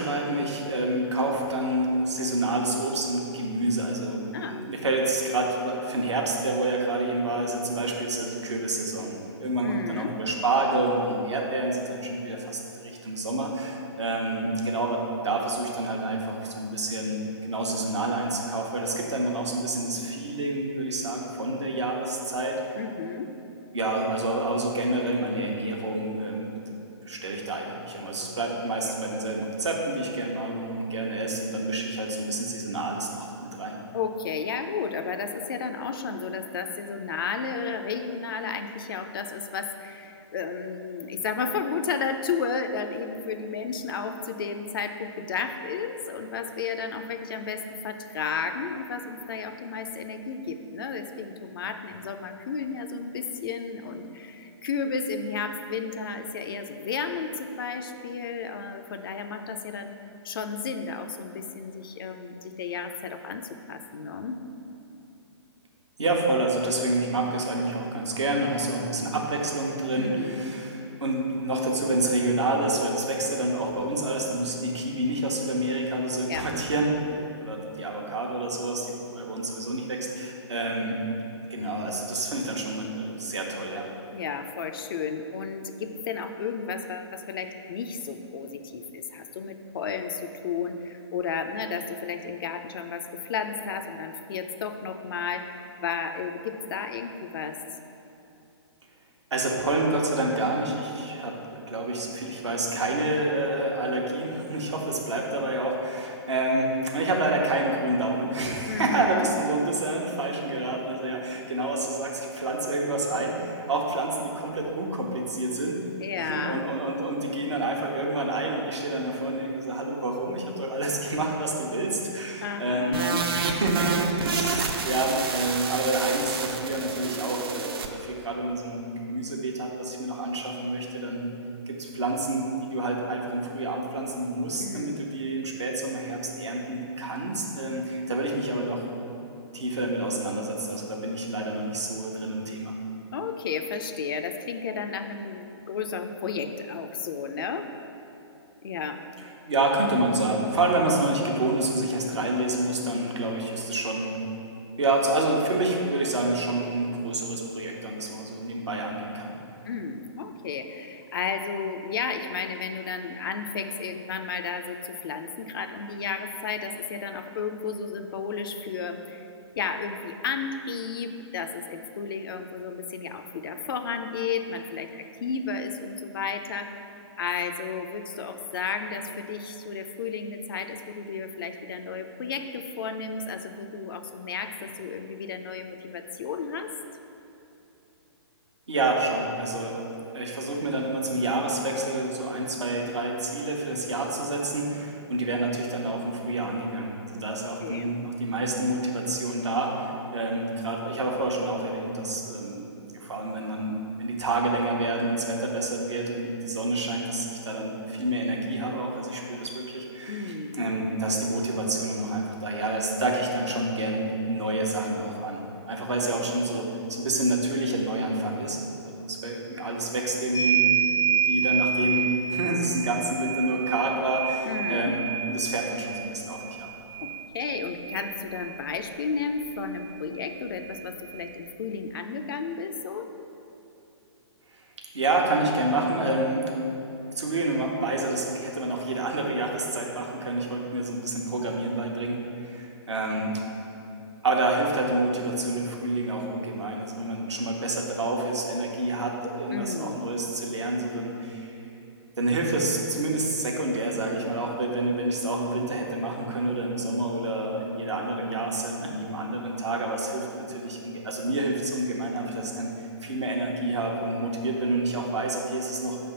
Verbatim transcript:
Ich ähm, kaufe dann saisonales Obst und Gemüse. Also ah. mir fällt jetzt gerade für den Herbst, der wo ja gerade eben war, also zum Beispiel ist die Kürbissaison. Irgendwann kommt dann auch wieder Spargel und Erdbeeren, sind dann schon wieder fast Richtung Sommer. Ähm, genau, aber da versuche ich dann halt einfach so ein bisschen genau saisonal einzukaufen, weil das gibt dann auch so ein bisschen das Feeling, würde ich sagen, von der Jahreszeit. Mhm. Ja, also, also generell meine Ernährung ähm, stelle ich da eigentlich immer. Also es bleibt meistens bei denselben Rezepten, die ich gerne mag und gerne esse, und dann mische ich halt so ein bisschen Saisonales noch mit rein. Okay, ja gut, aber das ist ja dann auch schon so, dass das Saisonale oder Regionale eigentlich ja auch das ist, was ähm, ich sag mal von Mutter Natur dann eben für die Menschen auch zu dem Zeitpunkt gedacht ist und was wir dann auch wirklich am besten vertragen und was uns da ja auch die meiste Energie gibt. Ne? Deswegen Tomaten im Sommer kühlen ja so ein bisschen und Kürbis im Herbst, Winter ist ja eher so wärmend zum Beispiel. Von daher macht das ja dann schon Sinn, da auch so ein bisschen sich, ähm, sich der Jahreszeit auch anzupassen. Ne? Ja, voll. Also deswegen, ich mag das eigentlich auch ganz gerne. Da ist so ein bisschen Abwechslung drin. Und noch dazu, wenn es regional ist, weil das wächst ja dann auch bei uns alles, dann müssen die Kiwi nicht aus Südamerika oder so importieren. Ja. Oder die Avocado oder sowas, die bei uns sowieso nicht wächst. Ähm, genau, also das finde ich dann schon mal sehr toll, ja. Ja, voll schön. Und gibt es denn auch irgendwas, was vielleicht nicht so positiv ist? Hast du mit Pollen zu tun oder ne, dass du vielleicht im Garten schon was gepflanzt hast und dann friert es doch nochmal? Äh, gibt es da irgendwie was? Also Pollen Gott sei Dank gar nicht. Ich habe, glaube ich, so viel ich weiß, keine äh, Allergien. Ich hoffe, es bleibt dabei auch. Ähm, ich habe leider keinen grünen Daumen. Da bist du so ein bisschen in den Falschen geraten. Also ja, genau was du sagst, ich pflanze irgendwas ein. Auch Pflanzen, die komplett unkompliziert sind. Ja. Und, und, und die gehen dann einfach irgendwann ein und ich stehe dann da vorne und denke so, hallo, warum? Ich habe doch alles gemacht, was du willst. Ah. Ähm, ja, ähm, aber der eigene ist früher natürlich auch, dafür, gerade wenn man so ein Gemüsebeet hat, was ich mir noch anschaffen möchte, dann gibt es Pflanzen, die du halt einfach im Frühjahr anpflanzen musst, damit du die im Spätsommer, Herbst ernten kannst. Ähm, da würde ich mich aber noch tiefer damit auseinandersetzen, also da bin ich leider noch nicht so drin im Thema. Okay, verstehe. Das klingt ja dann nach einem größeren Projekt auch so, ne? Ja. Ja, könnte man sagen. Vor allem, wenn man es noch nicht gewohnt ist und sich erst reinlesen muss, dann glaube ich, ist es schon, ja, also für mich würde ich sagen, schon ein größeres Projekt dann so, also nebenbei angehen kann. Okay. Also, ja, ich meine, wenn du dann anfängst, irgendwann mal da so zu pflanzen, gerade um die Jahreszeit, das ist ja dann auch irgendwo so symbolisch für ja, irgendwie Antrieb, dass es im Frühling irgendwo so ein bisschen ja auch wieder vorangeht, man vielleicht aktiver ist und so weiter. Also würdest du auch sagen, dass für dich so der Frühling eine Zeit ist, wo du dir vielleicht wieder neue Projekte vornimmst, also wo du auch so merkst, dass du irgendwie wieder neue Motivation hast? Ja, schon. Also ich versuche mir dann immer zum Jahreswechsel so ein, zwei, drei Ziele für das Jahr zu setzen und die werden natürlich dann auch im Frühjahr angegangen. Also da ist auch die, noch die meiste Motivation da. Ähm, gerade, ich habe vorher schon auch erwähnt, dass ähm, vor allem wenn, man, wenn die Tage länger werden, das Wetter besser wird und die Sonne scheint, dass ich da dann viel mehr Energie habe auch, also ich spüre das wirklich. Mhm. Ähm, dass die Motivation noch einfach da, ja, das, da gehe ich dann schon gerne neue Sachen auch an. Einfach weil es ja auch schon so, so ein bisschen natürlicher Neuanfang ist. Also alles wächst irgendwie wieder, nachdem es den ganzen Winter nur karg war. Mhm. Ähm, das fährt dann schon so ein bisschen auf mich ab. Okay, und kannst du da ein Beispiel nennen von einem Projekt oder etwas, was du vielleicht im Frühling angegangen bist? So? Ja, kann ich gerne machen. Ähm, zugegebenerweise, das hätte man auch jede andere Jahreszeit machen können. Ich wollte mir so ein bisschen Programmieren beibringen. Ähm, Aber da hilft halt die Motivation im Frühling auch ungemein. Also wenn man schon mal besser drauf ist, Energie hat, irgendwas mhm. auch Neues zu lernen, so dann, dann hilft es zumindest sekundär, sage ich mal, auch wenn, wenn ich es auch im Winter hätte machen können oder im Sommer oder jeder anderen Jahreszeit an jedem anderen Tag. Aber es hilft natürlich, also mir hilft es ungemein, einfach, dass ich dann viel mehr Energie habe und motiviert bin und ich auch weiß, okay, es ist noch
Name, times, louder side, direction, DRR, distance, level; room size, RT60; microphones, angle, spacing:
voice 1, 0.0-22.8 23.7-26.6 27.0-33.8 66.0-81.0 81.5-83.8 99.3-115.7 116.2-131.3 131.7-138.8 139.5-142.7 149.5-154.2 154.8-159.3 188.7-189.8 190.1-203.7 204.0-215.4 215.7-218.6 218.8-226.7 234.9-236.5 237.1-243.4 244.2-251.6 252.2-266.0, right 2 dB, 80° right, 0 dB, 0.9 m, -28 dB
voice 2, 4.3-4.6 9.6-10.1 22.7-23.3 28.8-28.9 33.9-59.9 60.2-64.4 70.0-70.4 76.3-76.5 84.1-97.6 108.7-109.3 116.0-116.6 122.4-123.2 134.6-135.1 143.1-147.7 148.6-149.0 159.7-169.3 169.6-176.8 177.2-186.7 197.6-197.9 210.1-210.7 216.1-216.3 224.5-224.9 227.0-233.1 249.5-250.0, left 5 dB, 50° left, 7 dB, 0.4 m, -33 dB
sound 1, 122.9-127.9, right 5 dB, 55° right, 0.5 m, -29 dB
sound 2, 220.3-228.5 229.7-229.8 230.1-231.2, right 8 dB, 85° left, 0.7 m, -28 dB
5.0 x 3.4 x 5.4 m, 2.8 s
figure-of-eight pair, 130°, 15 cm